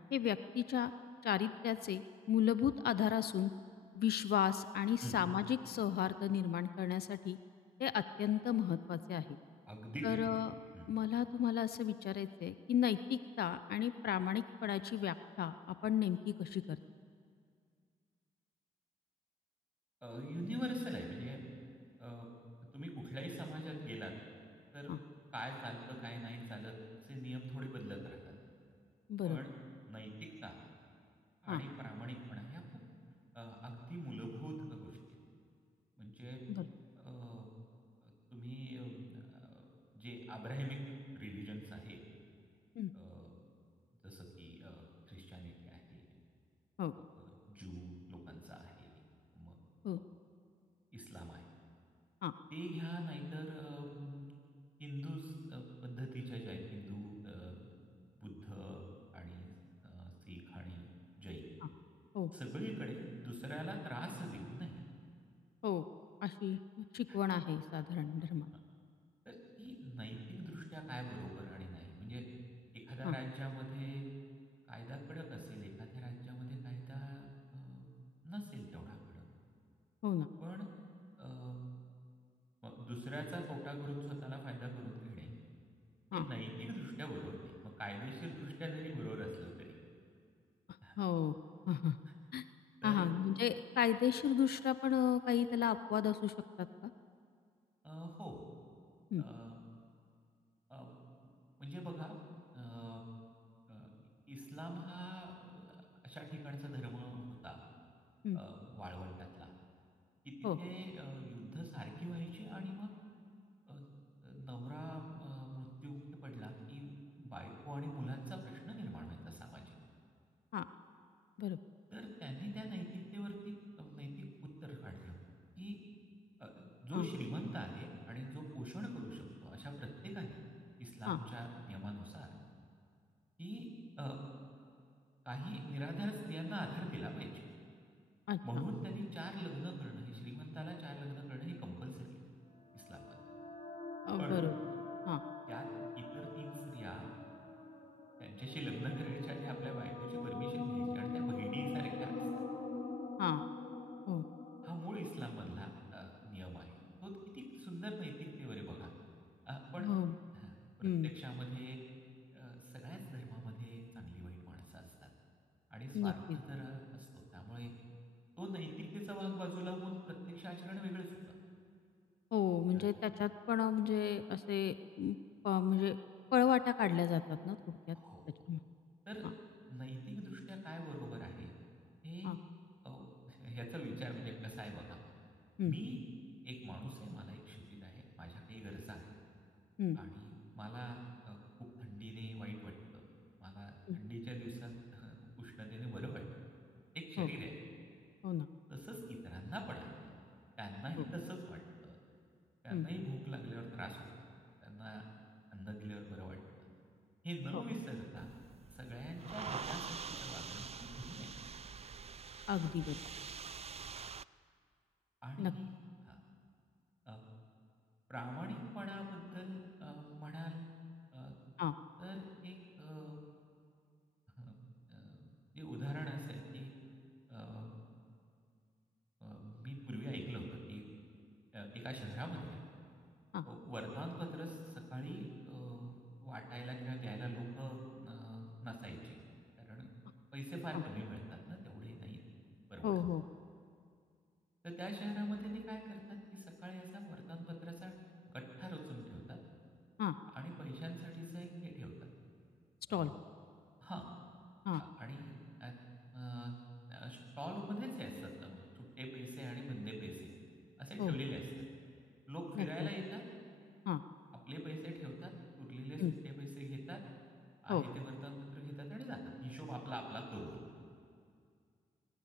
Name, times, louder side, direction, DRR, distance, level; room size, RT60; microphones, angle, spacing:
voice 1, 0.1-0.9 1.2-3.5 3.9-7.4 7.8-9.3 10.0-10.5 10.9-16.8 24.9-25.0 29.1-29.4 31.5-31.6 36.5-36.7 42.8-42.9 46.8-46.9 49.8-50.0 52.2-52.3 62.1-62.3 65.6-65.8 66.2-68.5 73.0-73.2 80.0-80.3 86.1-86.2 91.0-91.4 91.7-92.0 92.3-92.4 92.8-96.9 99.1-99.2 108.2-108.4 110.4-110.6 120.5-120.7 121.4-121.6 126.9-127.1 131.1-131.2 138.3-138.4 144.0-144.5 145.1-145.2 153.2-153.4 154.1-154.2 159.8-160.1 160.8-161.1 165.9-166.4 172.3-175.2 175.4-176.0 176.3-178.0 178.5-178.6 182.2-182.4 185.6-185.7 189.8-190.0 193.9-194.0 197.2-197.3 198.2-198.5 201.0-201.1 202.7-202.9 207.5-207.6 212.5-213.0 215.4-215.5 221.6-221.7 233.3-233.4 240.7-240.8 242.8-243.2 250.0-250.1 252.9-253.1 254.7-254.8 261.0-261.2 262.6-262.9 263.9-264.0 266.0-266.1 267.7-267.8, left 10 dB, 70° left, 14 dB, 0.7 m, -34 dB
voice 2, 9.7-10.3 10.7-10.9 20.0-21.4 22.0-22.3 22.7-24.1 24.7-24.9 25.3-26.8 27.0-28.3 29.2-29.5 29.9-30.6 31.4-32.8 33.3-35.2 36.0-36.4 37.0-37.5 38.0-40.8 41.1-42.0 42.9-43.3 44.0-46.1 47.2-49.0 49.3-49.6 50.9-51.4 52.5-54.3 54.8-57.7 58.1-58.8 59.1-59.5 59.8-60.9 61.2-61.5 62.3-64.8 67.1-67.2 67.7-67.8 69.3-72.3 72.7-74.1 74.7-77.3 77.5-77.9 78.2-79.2 80.4-80.7 81.2-81.6 82.6-85.3 86.1-89.7 90.8-91.0 92.8-93.1 97.8-98.4 99.2-99.6 100.7-100.9 101.6-102.2 102.5-103.0 103.7-103.9 104.3-105.8 106.0-107.6 108.3-109.5 110.2-112.9 113.7-113.9 114.2-116.9 117.2-119.7 121.9-125.2 125.6-125.8 126.4-130.4 130.8-132.4 133.4-133.7 134.0-134.2 135.3-137.4 138.4-142.1 142.7-143.2 144.2-144.4 145.5-145.7 146.0-147.1 148.2-152.3 154.6-158.9 159.5-159.9 160.3-160.5 160.8-161.8 162.3-165.1 165.7-167.7 168.4-171.3 172.7-172.9 177.9-178.2 179.1-179.3 179.7-181.5 182.0-182.3 182.8-185.0 185.6-186.0 186.4-189.1 189.9-193.0 193.4-196.2 196.9-197.5 198.7-200.2 200.6-202.0 202.6-204.3 204.6-205.0 205.5-206.7 207.2-208.4 208.7-211.3 215.2-215.8 216.0-216.2 217.1-217.2 218.1-220.7 221.1-221.3 222.0-223.2 224.4-224.6 224.9-226.7 227.3-227.8 229.2-230.9 231.5-232.6 233.4-239.2 239.6-239.9 240.3-242.2 242.7-243.0 244.6-248.0 248.3-249.4 250.3-251.9 252.9-253.1 253.8-254.1 254.8-255.3 255.6-255.8 256.1-256.6 256.9-260.3 260.8-261.5 262.3-263.2 264.3-267.0 267.6-270.6, equal, 10° right, 2 dB, 7.2 m, -45 dB
sound 1, 142.5-156.2, left 3 dB, 45° left, 3.8 m, -45 dB
sound 2, 208.2-214.2, right 6 dB, 40° right, 0.6 m, -46 dB
23.5 x 19.5 x 8.2 m, 2.2 s
supercardioid pair, 45°, 17 cm